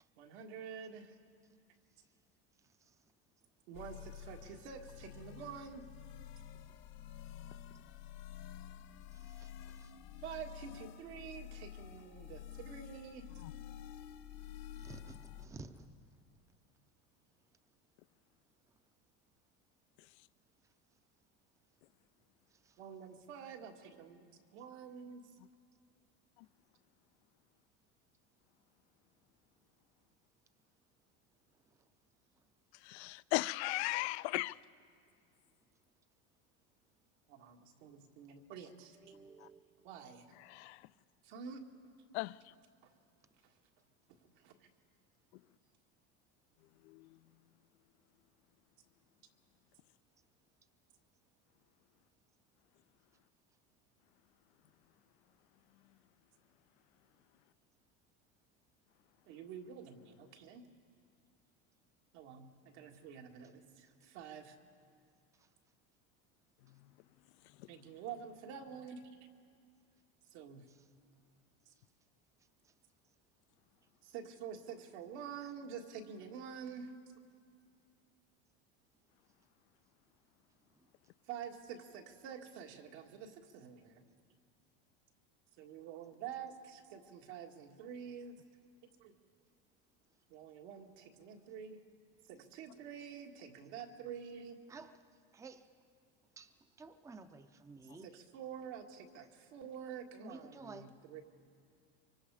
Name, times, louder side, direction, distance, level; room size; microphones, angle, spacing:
voice 1, 0.2-1.2 3.7-5.8 10.2-13.3 22.8-24.3 24.5-25.2 37.3-39.0 39.8-40.4 41.2-41.6 42.8-42.9 44.4-44.5 59.3-60.6 62.1-64.5 67.7-69.0 70.3-70.7 74.0-76.9 81.3-84.0 85.6-88.4 89.0-89.1 90.3-91.8 92.2-94.6 98.0-101.2, right 7 dB, 80° right, 2.0 m, -48 dB
sound 1, 3.7-15.4, left 10 dB, 60° left, 1.2 m, -50 dB
voice 2, 9.1-9.9 14.8-15.9 22.6-22.7 38.9-39.8 70.7-70.8 94.7-95.0 95.3-95.6 96.4-96.5 96.8-98.1 100.1-100.9, right 4 dB, 10° right, 0.5 m, -53 dB
voice 3, 32.8-34.6 39.4-39.5 40.4-40.9 42.1-42.5 46.8-47.2 67.6-67.7, left 20 dB, 80° left, 0.5 m, -37 dB
24.5 x 24.0 x 4.9 m
cardioid pair, 150°, 33 cm